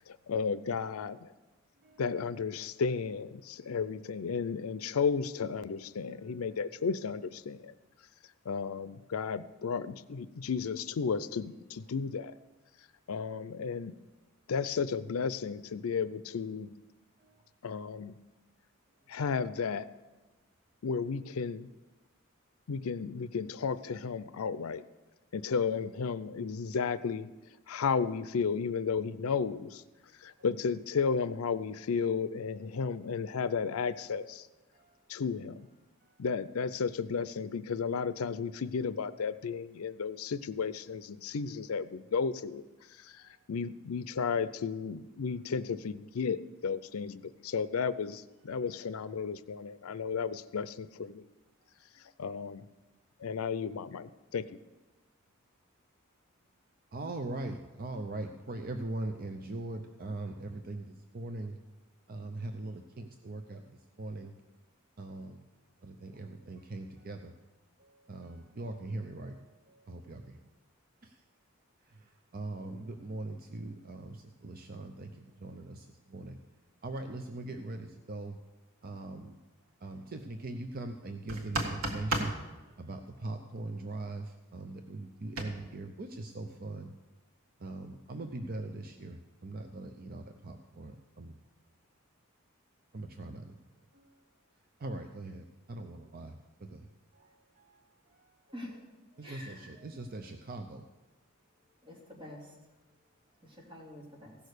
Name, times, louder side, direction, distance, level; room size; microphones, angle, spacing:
voice 1, 0.1-1.3 2.0-7.7 8.5-12.3 13.1-13.9 14.5-16.7 17.6-18.1 19.1-19.9 20.8-21.7 22.7-24.8 25.3-27.3 27.7-29.8 30.2-34.5 35.1-35.7 36.2-42.6 43.0-51.3 52.2-52.7 53.2-54.5, left 5 dB, 90° left, 0.5 m, -33 dB
voice 2, 56.9-61.6 62.1-63.6 64.0-64.3 65.0-65.4 65.8-67.3 68.1-69.4 69.9-70.4 72.3-74.2 74.4-75.1 75.4-75.8 76.1-76.4 76.8-78.4 78.8-79.3 79.8-82.3 82.8-84.3 84.5-86.9 87.6-91.4 92.9-93.4 94.8-96.3 96.7-96.8 99.2-100.8, right 2 dB, 45° right, 0.7 m, -40 dB
sound 1, 81.3-82.4 85.4-85.5, right 1 dB, 90° right, 1.8 m, -31 dB
voice 3, 98.5-98.8 99.2-99.8 101.8-102.5 103.4-104.4, left 1 dB, 25° right, 3.4 m, -47 dB
16.0 x 6.5 x 6.6 m
head